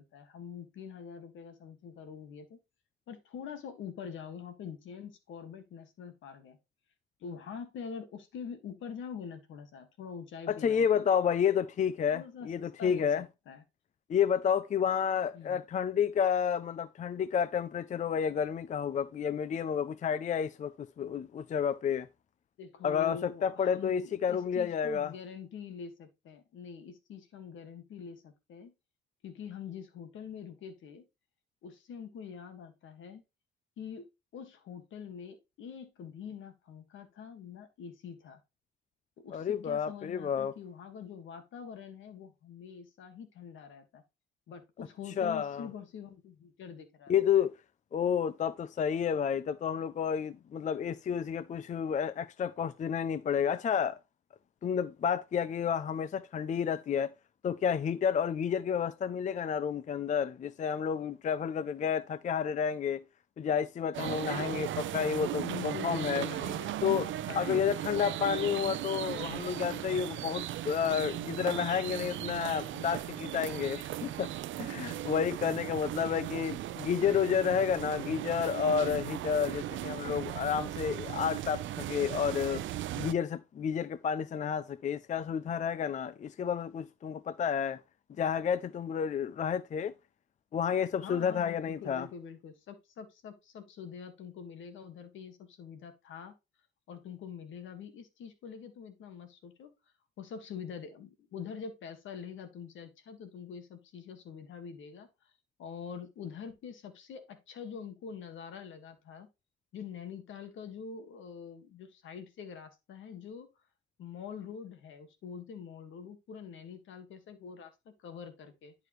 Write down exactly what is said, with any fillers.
होता है। हम तीन हज़ार रुपए का समथिंग का रूम लिए थे, पर थोड़ा-सा ऊपर जाओगे वहाँ पे जेम्स कॉर्बेट नेशनल पार्क है। तो वहाँ पे अगर उसके भी ऊपर जाओगे ना थोड़ा-सा, थोड़ा ऊँचाई पे अच्छा ये जाओगे, बताओ भाई, ये तो ठीक है, थोड़ा-सा ये तो सस्ता ठीक मिल है। सकता है। ये बताओ कि वहाँ अ, हुँ। ठंडी का मतलब ठंडी का टेम्परेचर होगा या गर्मी का होगा या मीडियम होगा? कुछ आइडिया है इस वक़्त उस उस उस जगह पे? देखो, अगर आवश्यकता पड़े तो हम एसी का रूम इस लिया चीज़ का जाएगा। गारंटी ले सकते हैं नहीं, इस चीज़ का हम गारंटी ले सकते हैं, क्योंकि हम जिस होटल में रुके थे, उससे हमको याद आता है कि उस होटल में एक भी ना पंखा था, ना एसी था। तो उससे अरे क्या बाप समझ रे में आता है कि बाप! वहाँ का जो वातावरण है, वो हमेशा ही ठंडा रहता है। बट उस अच्छा। होटल में सिर्फ़ और सिर्फ़ हमको हीटर दिख रहा ये था। तो ओह! तब तो सही है भाई, तब तो हम लोग को ये मतलब एसी-वेसी का कुछ ए एक्स्ट्रा कॉस्ट देना ही नहीं पड़ेगा। अच्छा, तुमने बात किया कि वहाँ हमेशा ठंडी ही रहती है, तो क्या हीटर और गीज़र की व्यवस्था मिलेगा ना रूम के अंदर? जैसे हम लोग ट्रैवल करके गए, थके-हारे रहेंगे, तो ज़ाहिर-सी बात है हम लोग नहाएँगे पक्का ही, वो तो कन्फर्म है। तो अगर ज़्यादा ठंडा पानी हुआ तो हम लोग जानते ही हो बहुत अ, जितना नहाएँगे नहीं उतना दाँत किटकिटाएँगे। वही कहने का मतलब है कि गीज़र-वीज़र रहेगा ना, गीज़र और हीटर, जैसे कि हम लोग आराम से आग ताप सकें और गीज़र से गीज़र के पानी से नहा सकें, इसका सुविधा रहेगा ना? इसके बारे में कुछ तुमको पता है? जहाँ गए थे तुम र रहे थे, वहाँ ये सब हाँ, सुविधा हाँ, था हाँ, या नहीं बिल्कुल, था? बिल्कुल, बिल्कुल। सब सब सब सब सुविधा तुमको मिलेगा उधर पे, ये सब सुविधा था और तुमको मिलेगा भी। इस चीज़ को लेके तुम इतना मत सोचो, वो सब सुविधा दे उधर जब पैसा लेगा तुमसे अच्छा, तो तुमको ये सब चीज़ का सुविधा भी देगा। और उधर पे सबसे अच्छा जो हमको नज़ारा लगा था, जो नैनीताल का जो अ, जो साइड से एक रास्ता है, जो मॉल रोड है, उसको बोलते हैं मॉल रोड, वो पूरा नैनीताल का ऐसा वो रास्ता कवर करके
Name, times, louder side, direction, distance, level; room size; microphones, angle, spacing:
voice 1, 0.0-2.6 3.1-6.6 7.2-11.0 11.9-13.6 15.3-15.6 22.6-28.7 29.2-31.1 31.6-33.2 33.8-34.1 34.3-38.4 39.2-44.0 44.5-47.1 65.0-66.8 67.3-67.7 91.0-96.3 96.9-99.7 100.2-105.3 105.6-109.3 109.7-113.5 114.0-118.7, left 6 dB, 75° left, 1.8 m, -45 dB
voice 2, 10.5-13.3 14.1-22.1 22.8-25.1 39.3-40.5 45.2-45.7 47.1-47.5 47.9-54.0 54.6-57.1 57.4-63.0 63.4-66.2 66.8-67.1 67.3-74.3 74.6-82.6 83.0-87.8 88.2-89.9 90.5-92.1, left 7 dB, 40° left, 0.4 m, -30 dB
sound 1, 63.9-83.1, right 13 dB, 75° right, 0.6 m, -37 dB
11.0 x 4.8 x 3.1 m
cardioid pair, 90°, 20 cm